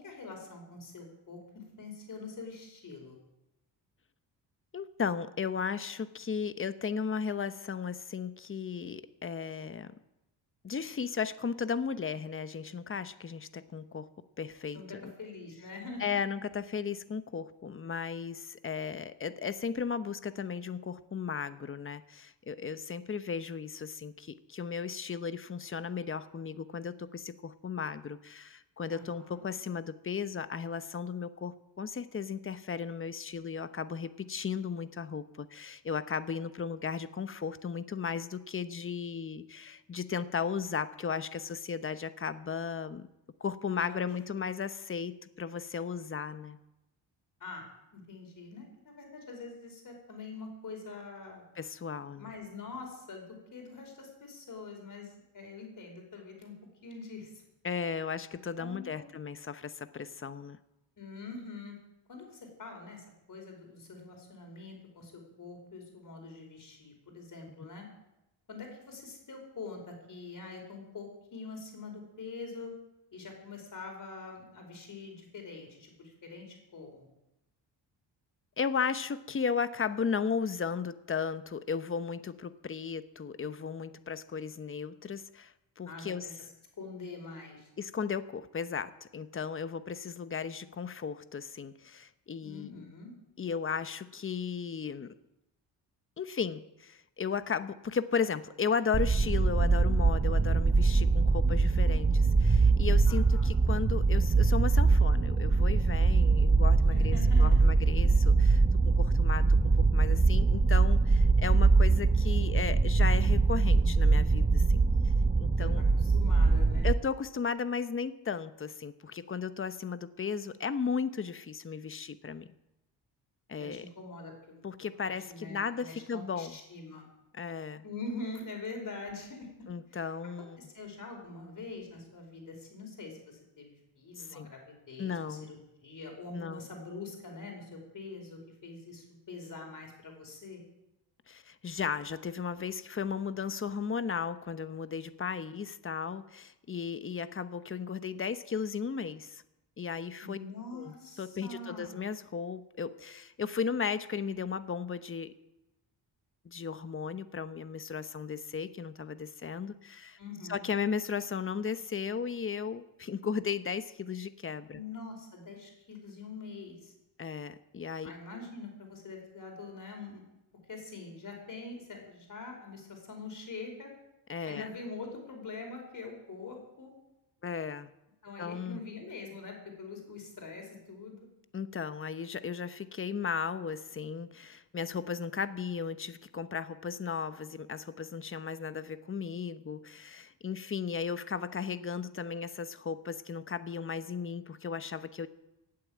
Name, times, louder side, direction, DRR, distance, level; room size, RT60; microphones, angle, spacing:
voice 1, 0.0-3.2 14.7-16.2 28.9-29.4 43.6-44.1 47.4-47.6 47.9-51.4 52.2-53.2 53.5-56.5 56.8-57.4 58.6-59.1 61.0-61.8 62.1-67.8 68.5-72.7 73.1-77.1 85.9-86.3 86.8-87.7 92.4-93.1 103.1-103.5 106.9-107.7 115.5-116.9 123.6-127.0 127.8-129.5 129.9-130.1 130.4-140.6 150.2-151.9 160.2-160.6 164.7-166.9 168.0-170.2 170.7-173.9 174.4-176.9 178.2-181.2, left 3 dB, 45° left, 2 dB, 5.0 m, -44 dB
voice 2, 4.7-9.9 10.6-14.1 14.4-15.1 16.0-43.1 43.4-46.6 51.6-52.3 57.6-60.6 78.6-86.3 87.8-92.9 93.4-95.1 96.2-114.8 115.4-115.8 116.8-122.5 123.5-123.8 124.6-126.6 127.3-127.8 129.7-130.6 134.2-134.5 135.0-135.5 136.3-136.7 141.3-149.4 149.8-150.4 150.7-155.3 156.4-160.2 160.5-164.8 167.2-168.4 174.3-174.7 177.4-177.9 178.4-178.8 181.5-195.3, left 6 dB, 30° left, 13 dB, 0.8 m, -35 dB
sound 1, 98.9-116.9, right 3 dB, 20° right, 0.7 m, -23 dB
16.0 x 8.7 x 9.4 m, 0.91 s
cardioid pair, 120°, 43 cm